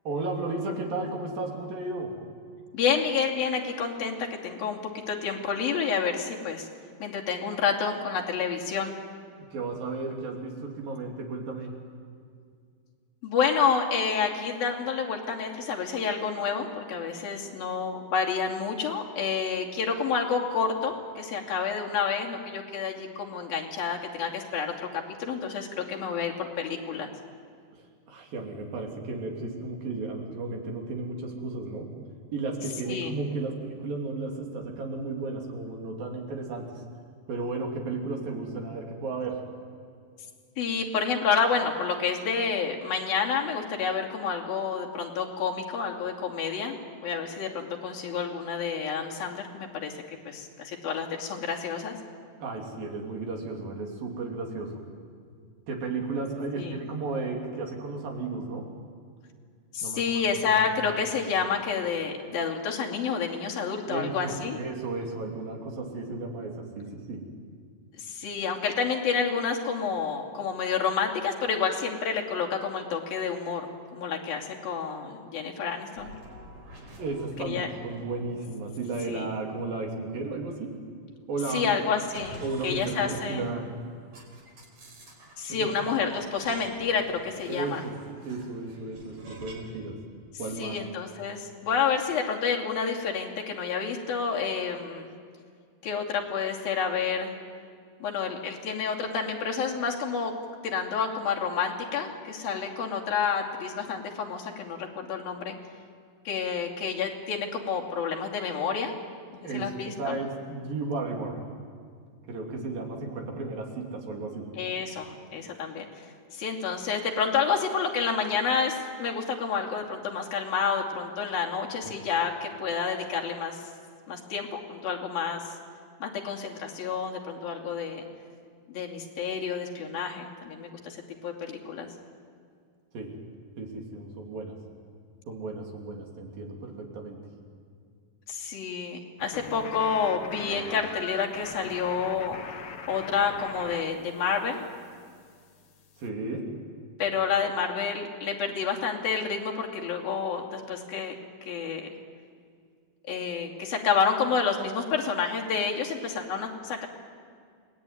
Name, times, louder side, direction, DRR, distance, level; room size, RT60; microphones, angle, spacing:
voice 1, 0.0-2.1 9.4-11.8 27.7-31.9 32.3-36.8 37.3-39.4 52.4-54.8 55.7-58.7 59.8-61.0 63.9-67.2 77.0-80.8 81.3-81.7 82.4-83.7 85.5-85.7 87.5-90.0 90.4-90.8 109.4-111.4 112.3-114.5 132.9-133.2 133.6-134.6 135.3-137.3 146.0-146.5, right 3 dB, 75° right, 1 dB, 5.0 m, -34 dB
voice 2, 2.7-6.7 7.0-8.9 13.2-27.1 32.9-33.1 40.6-46.8 47.0-49.9 50.3-52.0 56.6-56.8 59.7-64.6 68.0-76.1 77.4-77.7 79.1-79.3 81.5-83.5 85.4-87.8 90.6-95.1 95.8-97.3 98.0-100.3 100.6-105.5 106.3-108.9 109.5-110.2 114.6-116.1 116.3-123.6 124.1-125.4 126.0-128.0 128.7-131.0 131.2-131.9 138.3-142.4 142.9-144.6 147.0-151.1 151.4-151.9 153.1-156.9, left 6 dB, 80° left, -1 dB, 4.6 m, -29 dB
sound 1, 76.0-80.0 82.0-85.5 85.9-89.6, equal, 50° right, 6.3 m, -48 dB
sound 2, 139.2-143.8 144.1-146.1, left 7 dB, 55° left, 1.8 m, -42 dB
29.5 x 20.5 x 9.4 m, 2.1 s
omnidirectional pair, 4.1 m